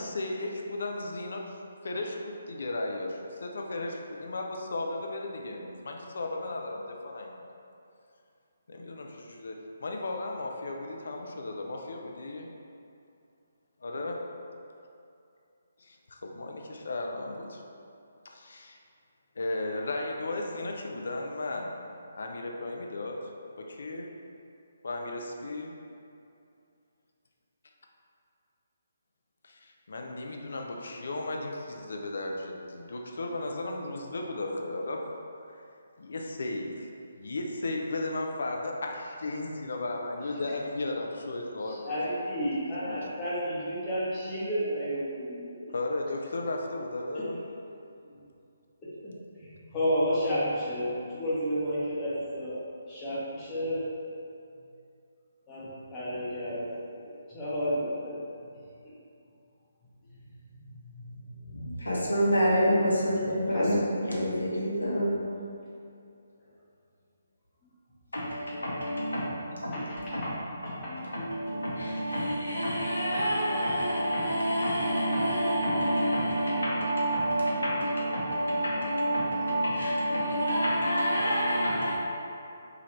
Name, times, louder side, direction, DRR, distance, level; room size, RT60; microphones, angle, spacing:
voice 1, 0.0-1.6 1.8-7.4 8.7-12.5 13.8-14.2 15.8-17.6 18.2-18.8 19.4-21.7 22.1-23.2 23.6-24.1 24.8-25.7 29.4-35.1 35.5-35.6 36.0-36.7 37.2-42.0 42.8-43.0 45.7-47.4, left 2 dB, 55° left, 1 dB, 0.3 m, -35 dB
voice 2, 41.7-45.6 47.1-47.3 48.1-48.2 48.8-49.1 49.4-52.5 52.9-53.8 55.5-58.2 60.5-61.9 62.6-62.7 63.5-63.7 67.6-67.7 69.7-70.3 70.8-71.6, equal, 15° left, -11 dB, 0.9 m, -32 dB
voice 3, 61.5-65.1 68.1-70.2 71.0-81.9, equal, 75° left, -6 dB, 0.8 m, -28 dB
3.1 x 2.4 x 3.0 m, 2.5 s
figure-of-eight pair, 140°, 0 cm